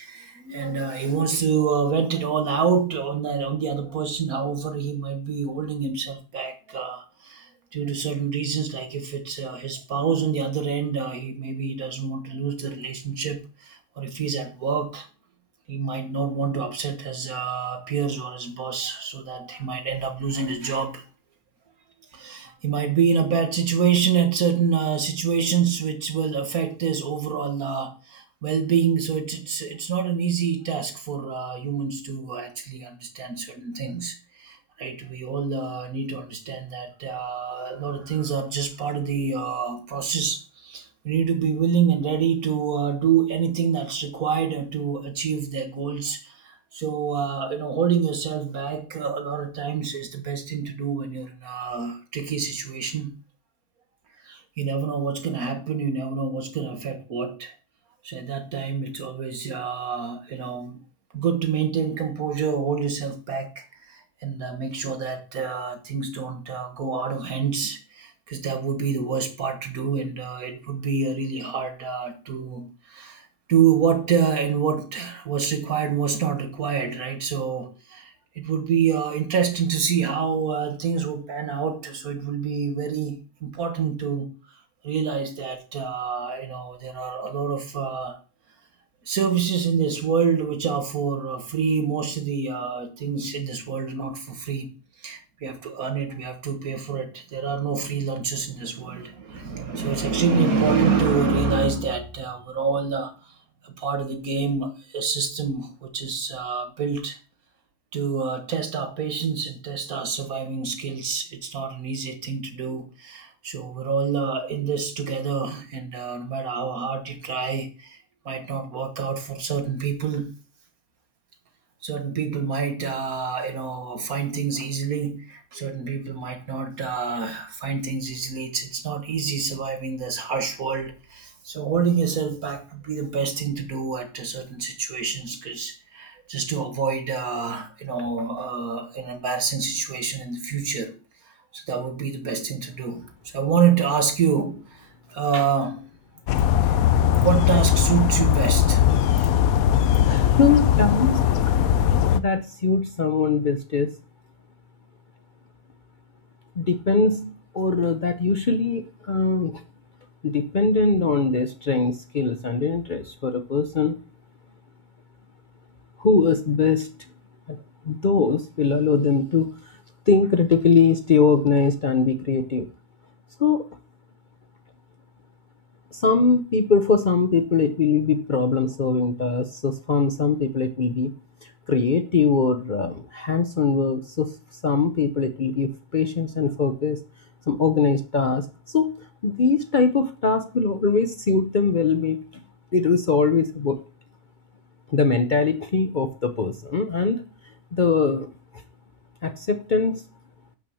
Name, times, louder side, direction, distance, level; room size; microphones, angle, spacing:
voice 1, 0.0-15.1 15.7-21.0 22.1-53.1 54.2-57.5 58.0-60.8 61.1-84.4 84.8-88.2 89.1-94.7 95.0-103.1 103.6-107.2 107.9-118.0 118.3-120.3 121.8-140.9 141.5-145.9 146.6-146.8 147.2-148.9, right 6 dB, 75° right, 2.0 m, -27 dB
sound 1, 146.3-152.2, left 10 dB, 75° left, 1.1 m, -19 dB
voice 2, 150.0-151.6 152.1-153.9 156.6-159.6 160.2-164.0 166.0-166.9 167.5-167.6 167.8-169.5 170.1-172.7 173.4-173.7 175.9-181.1 181.7-184.3 184.6-187.0 187.5-188.5 188.7-189.0 189.2-192.2 192.7-193.8 194.9-197.2 197.7-198.3 199.2-200.0, left 4 dB, 45° left, 0.7 m, -21 dB
6.8 x 6.1 x 6.9 m
omnidirectional pair, 1.6 m